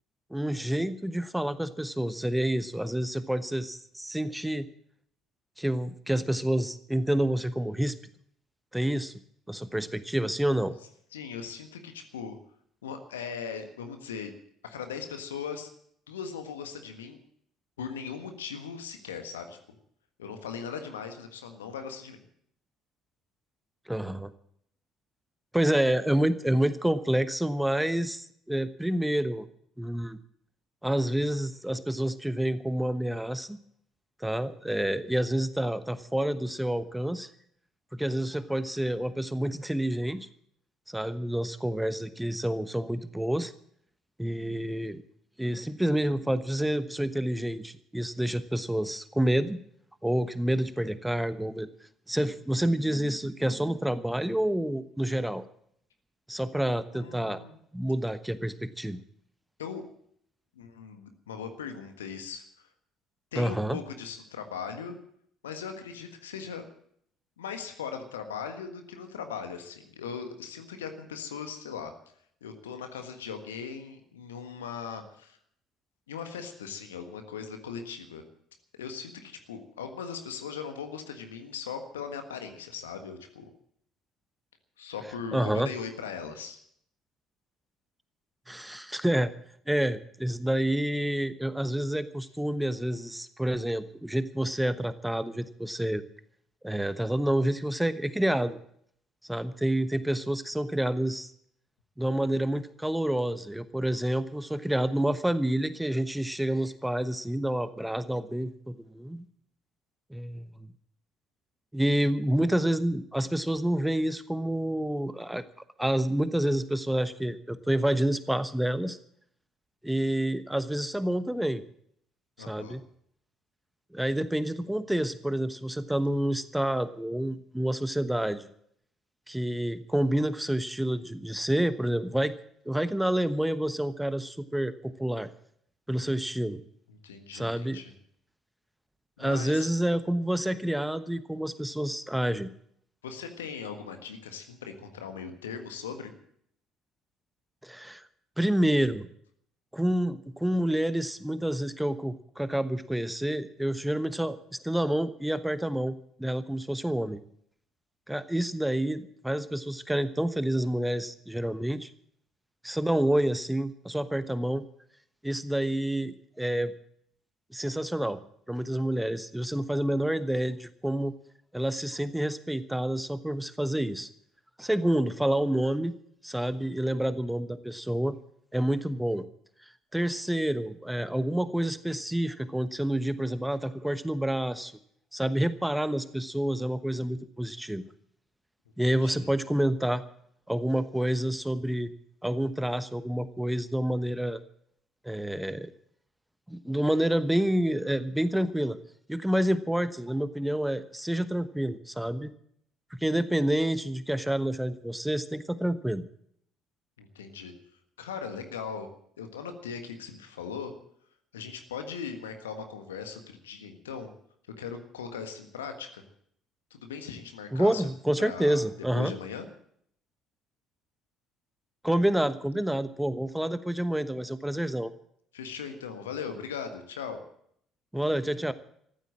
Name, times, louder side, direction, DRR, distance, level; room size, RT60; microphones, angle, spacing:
voice 1, 0.3-4.7 5.6-8.0 8.7-9.1 9.5-10.7 23.9-24.3 25.5-29.5 29.8-30.2 30.8-33.6 34.2-37.3 37.9-40.3 40.9-43.5 44.2-45.0 45.4-49.6 50.0-51.7 52.1-55.5 56.3-57.4 57.7-59.0 63.3-63.8 85.3-85.7 88.5-89.3 89.7-96.0 96.6-98.6 99.3-101.3 102.0-109.3 110.1-110.7 111.7-115.4 115.8-119.0 119.8-121.6 122.4-122.8 123.9-128.4 129.3-132.3 132.6-135.3 135.9-136.6 137.3-137.8 139.2-142.5 147.6-148.1 148.4-149.1 149.7-154.4 154.6-157.2 158.1-161.9 162.6-164.6 165.2-166.7 167.5-168.2 168.5-171.1 171.5-174.1 174.6-175.9 176.2-178.1 178.5-179.2 179.9-184.7 185.1-187.8 188.8-190.0 190.5-191.9 192.2-194.4 195.0-195.7 196.5-198.8 199.1-202.3 203.0-206.0 217.5-219.1 221.8-224.9 227.9-228.5, right 1 dB, 5° right, 13 dB, 1.1 m, -28 dB
voice 2, 11.1-12.3 12.8-14.3 14.6-15.7 16.1-17.2 17.8-19.6 20.2-22.2 56.9-57.6 59.6-59.8 60.5-62.4 63.3-65.0 65.4-66.6 67.4-71.9 72.4-75.4 76.1-78.2 78.8-83.5 84.8-86.6 122.4-122.7 136.9-137.9 139.2-139.7 143.0-146.1 188.8-189.3 207.0-207.5 208.0-208.9 209.2-210.7 211.3-214.1 214.6-216.0 216.7-217.8 218.2-218.6 218.9-219.5 225.3-227.2, left 6 dB, 80° left, 7 dB, 1.5 m, -39 dB
14.5 x 12.5 x 7.6 m, 0.66 s
figure-of-eight pair, 50°, 0 cm